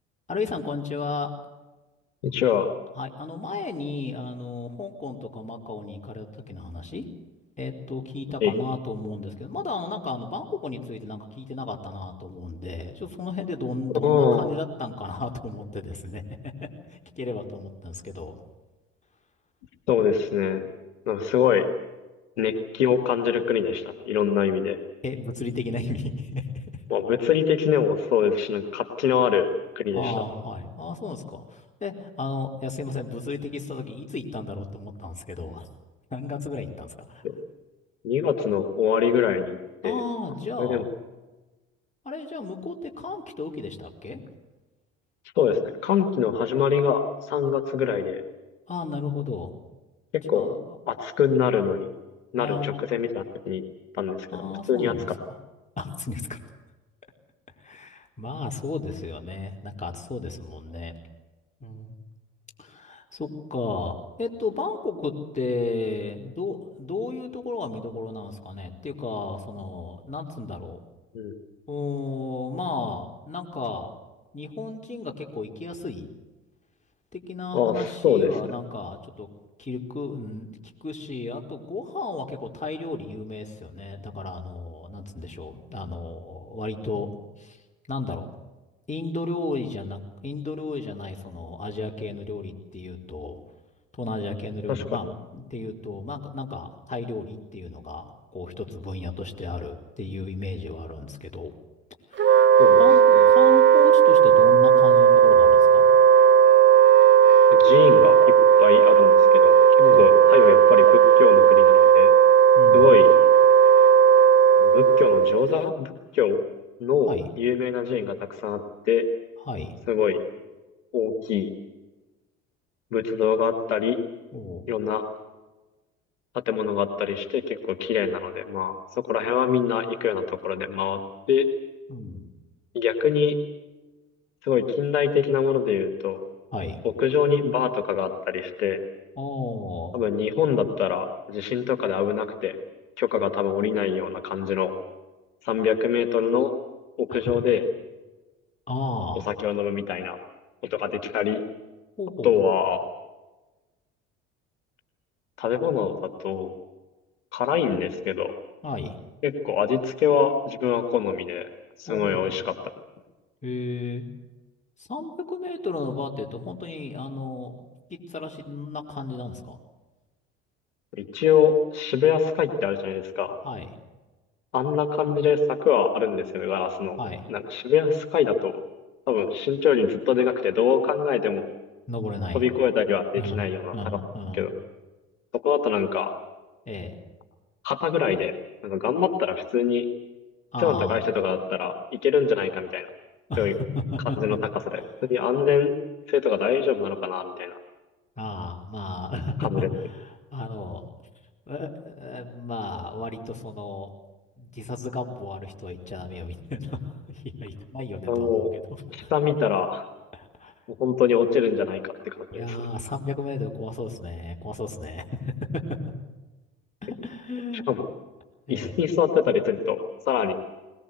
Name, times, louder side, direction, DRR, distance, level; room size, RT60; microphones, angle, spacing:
voice 1, 0.3-1.3 3.0-7.0 7.6-16.5 16.9-18.4 25.0-26.5 29.9-35.7 36.1-37.2 39.8-40.8 42.0-44.2 48.7-49.5 50.3-50.8 52.4-52.9 54.3-55.3 55.8-56.4 57.6-60.9 61.6-61.9 62.6-70.8 71.7-74.0 74.3-76.1 77.1-79.3 79.6-87.1 87.4-87.6 87.9-88.3 88.9-93.4 94.0-101.5 102.1-103.0 103.3-105.8 109.8-110.1 112.5-112.8 117.1-117.3 119.5-119.7 124.3-124.6 131.9-132.2 136.5-136.8 139.2-140.0 147.1-147.2 148.7-149.3 152.0-152.4 158.6-158.9 161.9-162.2 163.4-164.0 164.8-167.5 167.9-169.6 173.4-173.7 177.0-177.2 181.9-182.4 183.2-183.4 183.7-184.4 186.7-186.9 190.5-191.0 193.3-194.2 198.2-200.9 201.5-203.9 204.4-206.8 207.1-208.4 209.0-209.1 210.1-210.5 212.3-215.6 216.8-217.6 218.5-218.7, left 3 dB, 20° left, 2 dB, 4.6 m, -33 dB
voice 2, 2.2-2.7 8.4-8.5 14.0-14.5 19.9-20.7 21.1-21.7 22.4-24.8 26.9-29.5 29.8-30.2 37.2-37.3 38.0-39.6 39.8-40.0 40.6-40.8 45.4-48.2 50.1-50.5 50.9-51.9 52.3-53.6 53.9-54.2 54.7-54.9 71.1-71.3 77.5-78.4 94.7-94.8 102.6-102.9 103.1-103.3 107.5-108.3 108.6-109.6 110.0-112.1 112.7-113.1 114.6-116.4 116.8-117.1 117.4-118.6 118.9-119.0 119.9-120.2 120.9-121.5 122.9-124.0 124.7-125.0 126.5-128.7 129.1-131.0 131.3-131.5 132.7-133.4 134.4-136.2 136.8-138.8 139.9-142.6 143.0-144.7 145.4-146.5 147.0-147.6 149.3-150.2 150.7-151.4 152.2-152.8 155.4-156.5 157.3-158.3 159.2-161.5 161.8-162.5 171.0-173.4 174.5-177.0 177.3-178.5 179.1-181.5 182.3-183.8 184.3-184.5 185.4-186.1 187.6-188.3 188.6-189.9 190.6-191.7 192.0-192.9 193.4-193.5 194.2-194.4 195.1-195.7 196.1-197.5 199.5-199.7 208.1-208.5 208.9-209.9 210.8-212.6 217.7-217.8 218.5-219.8 220.1-220.3, left 8 dB, 80° left, 8 dB, 1.8 m, -24 dB
Wind instrument woodwind instrument, 102.2-115.6, right 8 dB, 35° right, 0.8 m, -15 dB
21.5 x 21.0 x 8.2 m, 1.1 s
hypercardioid pair, 60°, 34 cm